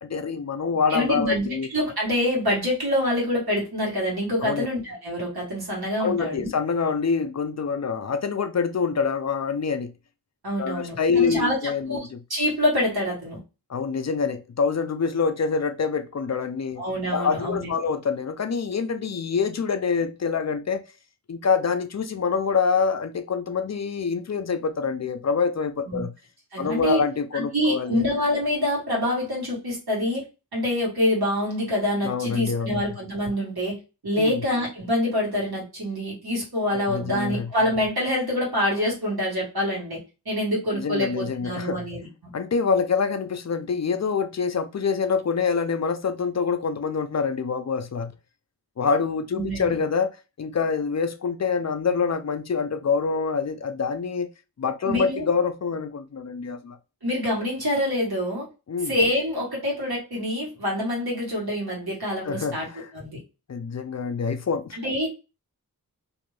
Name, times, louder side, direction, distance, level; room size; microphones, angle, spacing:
voice 1, 0.0-1.7 4.4-4.7 6.0-9.9 10.6-12.2 13.7-16.8 17.1-20.8 21.3-26.1 26.6-28.0 32.0-32.8 34.2-34.4 36.7-37.5 40.7-41.8 42.3-48.1 48.8-54.3 54.6-56.8 58.7-58.9 62.2-62.9 63.5-64.8, left 5 dB, 50° left, 0.4 m, -26 dB
voice 2, 0.9-6.5 10.4-11.6 11.9-12.0 12.3-13.4 16.8-17.7 25.9-26.0 26.5-27.0 27.5-30.2 30.5-33.8 34.0-40.0 40.2-42.3 49.4-49.8 54.8-55.2 57.0-58.5 58.8-62.7 62.9-63.2 64.8-65.1, left 1 dB, 90° right, 1.4 m, -26 dB
2.5 x 2.5 x 3.1 m
wide cardioid pair, 55°, 36 cm